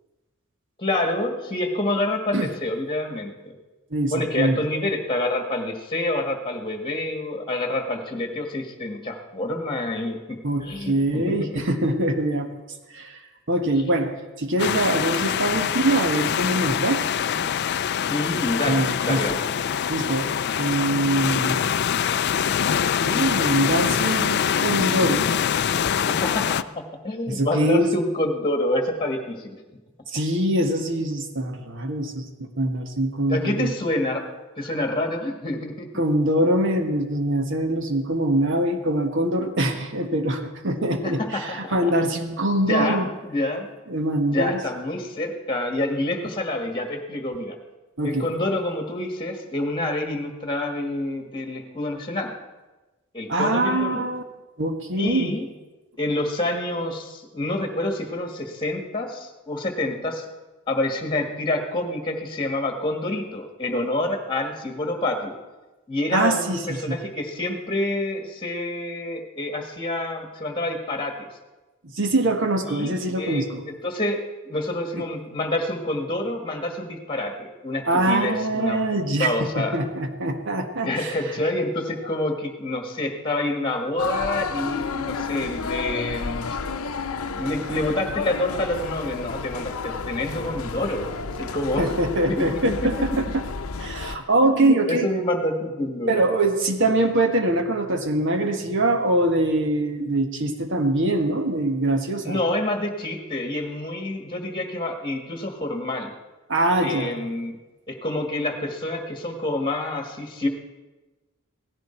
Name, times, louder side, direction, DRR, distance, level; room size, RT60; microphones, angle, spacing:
voice 1, 0.8-3.6 4.1-11.6 13.7-13.8 18.1-19.4 25.9-29.6 33.3-34.2 34.6-35.9 41.0-41.9 42.6-43.7 44.3-47.6 48.0-52.3 53.1-54.1 55.0-55.4 56.0-60.3 60.7-65.3 65.9-71.3 72.7-74.2 74.4-79.8 80.8-86.6 87.4-91.9 92.3-93.2 94.4-96.2 102.2-106.1 106.8-107.6 107.9-110.5, left 1 dB, 20° left, 4 dB, 1.6 m, -27 dB
voice 2, 3.9-4.6 10.4-12.5 12.9-13.2 13.5-14.1 14.4-17.0 18.7-19.2 19.9-20.3 20.6-21.6 23.0-25.3 27.3-27.9 30.1-33.7 35.9-43.1 43.9-44.6 48.0-48.3 53.3-54.2 54.6-55.3 66.1-67.0 71.8-73.6 75.0-75.1 77.8-81.1 91.8-93.4 93.8-95.1 96.1-102.4 106.5-107.1, right 1 dB, 55° right, 5 dB, 1.5 m, -23 dB
sound 1, 14.6-26.6, left 8 dB, 50° left, 0.4 m, -24 dB
sound 2, 84.0-94.2, left 4 dB, 75° left, 0.7 m, -31 dB
17.0 x 15.0 x 4.4 m, 1.2 s
head